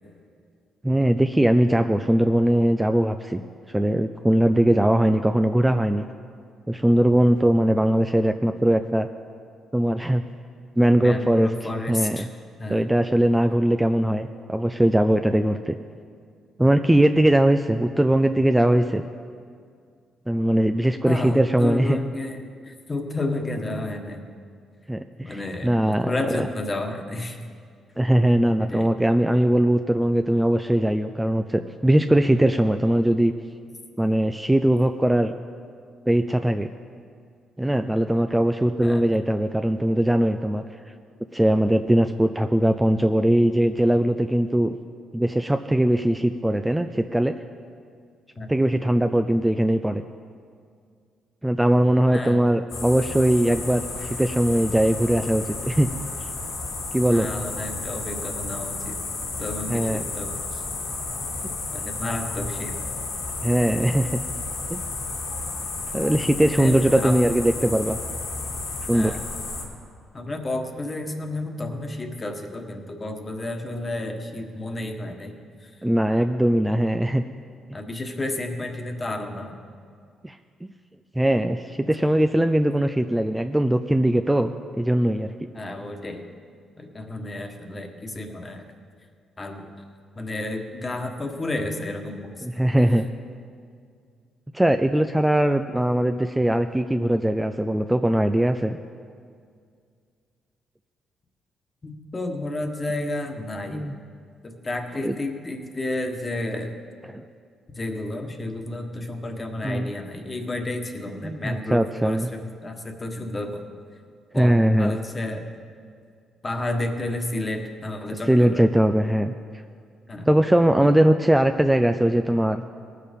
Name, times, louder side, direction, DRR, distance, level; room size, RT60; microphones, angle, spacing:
voice 1, 0.8-3.4 3.7-6.0 6.7-9.1 9.7-10.2 10.8-12.3 12.7-15.8 16.6-19.1 20.3-22.0 24.9-26.5 28.0-33.3 34.0-35.3 36.1-36.7 37.6-40.6 41.3-44.7 45.1-47.3 48.5-50.0 51.4-55.9 56.9-57.3 59.7-60.1 63.4-64.2 64.7-64.8 65.9-68.0 68.8-69.1 75.8-77.2 80.2-80.4 80.6-80.7 81.2-85.3 92.4-93.1 94.5-98.8 103.7-103.9 105.0-105.1 107.1-107.2 109.6-109.9 111.2-112.3 114.3-115.0 118.3-119.3 120.3-122.6, right 1 dB, 10° right, 7 dB, 0.4 m, -20 dB
voice 2, 11.0-12.3 12.6-12.9 21.0-24.3 25.2-27.4 28.6-28.9 38.8-39.1 48.4-48.5 52.1-52.5 57.1-59.0 59.4-60.6 61.7-62.8 66.5-67.2 68.9-69.2 70.1-75.7 77.7-79.5 85.5-86.3 86.8-88.7 89.4-89.7 90.2-92.4 101.8-103.9 104.4-106.7 107.7-113.6 114.3-115.4 116.4-118.7 120.1-120.3, left 2 dB, 25° left, 4 dB, 1.4 m, -31 dB
sound 1, 52.7-69.6, left 3 dB, 75° left, 2.4 m, -32 dB
18.5 x 6.6 x 5.3 m, 2.2 s
cardioid pair, 90°, 0 cm